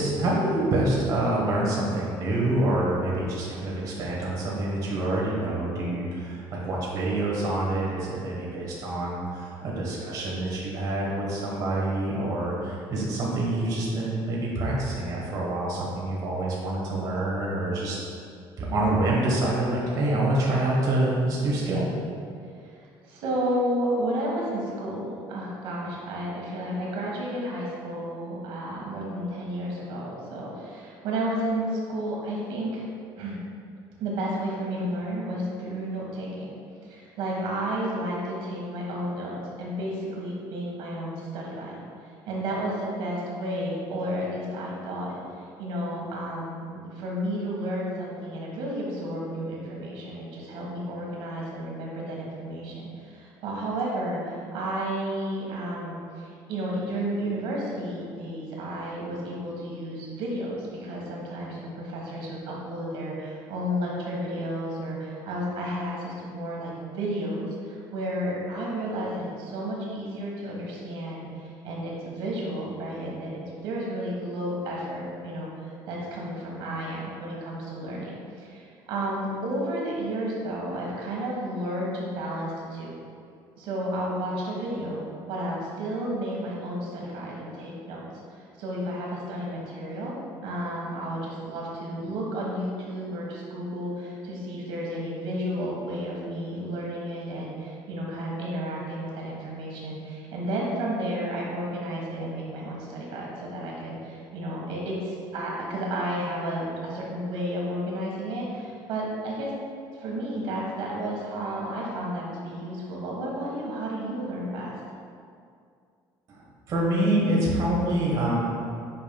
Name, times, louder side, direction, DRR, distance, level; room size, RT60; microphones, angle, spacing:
voice 1, 0.0-18.1 18.6-21.9 116.3-116.4 116.7-118.4, right 1 dB, 40° right, -5 dB, 1.3 m, -26 dB
voice 2, 22.6-32.9 33.2-33.4 34.0-36.5 36.9-41.8 42.3-45.2 45.6-73.3 73.6-82.9 83.6-88.0 88.3-109.5 109.9-114.7, right 1 dB, 75° right, -3 dB, 1.4 m, -32 dB
8.4 x 5.3 x 2.3 m, 2.3 s
cardioid pair, 170°, 9 cm